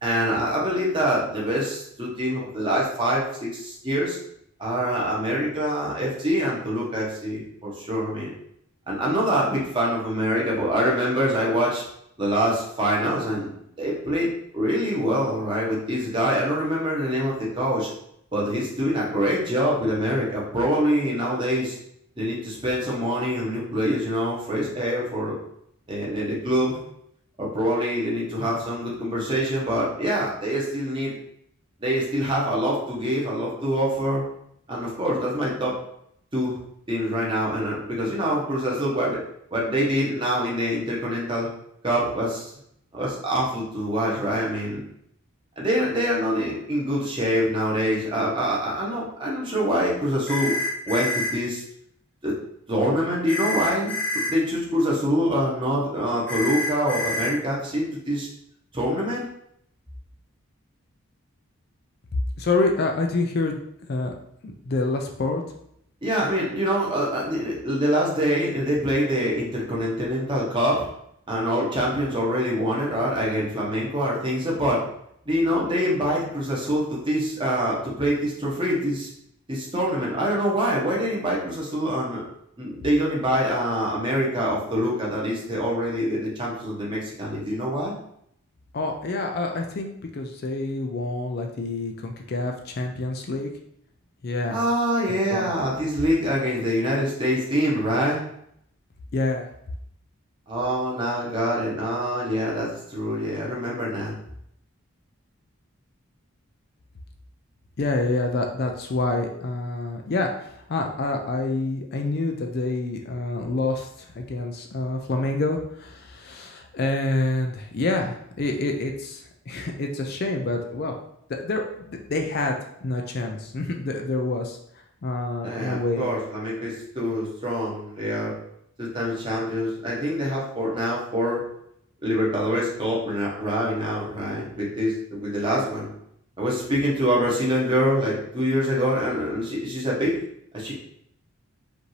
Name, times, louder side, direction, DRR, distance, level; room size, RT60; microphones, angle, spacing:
voice 1, 0.0-4.2 4.6-8.3 8.9-11.8 12.2-13.5 13.8-17.9 18.3-21.8 22.2-25.3 25.9-26.8 27.4-31.2 31.8-34.2 34.7-35.8 36.3-36.6 36.9-39.2 39.5-41.5 41.8-42.5 42.9-44.8 45.6-50.6 50.9-51.6 52.2-52.3 52.7-53.9 54.2-58.3 58.7-59.3 66.0-70.9 71.3-74.8 75.2-79.1 79.5-82.2 82.6-87.9 94.5-98.2 100.5-104.1 125.4-128.3 128.8-131.4 132.0-135.9 136.4-140.2 140.5-140.7, equal, 20° right, -4 dB, 1.0 m, -25 dB
sound 1, 50.3-51.3 53.3-54.3 56.3-57.3, left 2 dB, 10° left, 1.1 m, -27 dB
voice 2, 62.4-63.6 63.9-64.1 64.4-65.4 88.7-93.5 94.2-94.6 95.3-95.5 99.1-99.5 107.8-120.9 121.3-122.5 122.8-124.6 125.0-126.1, left 2 dB, 45° left, 3 dB, 0.4 m, -27 dB
5.1 x 2.6 x 3.2 m, 0.73 s
head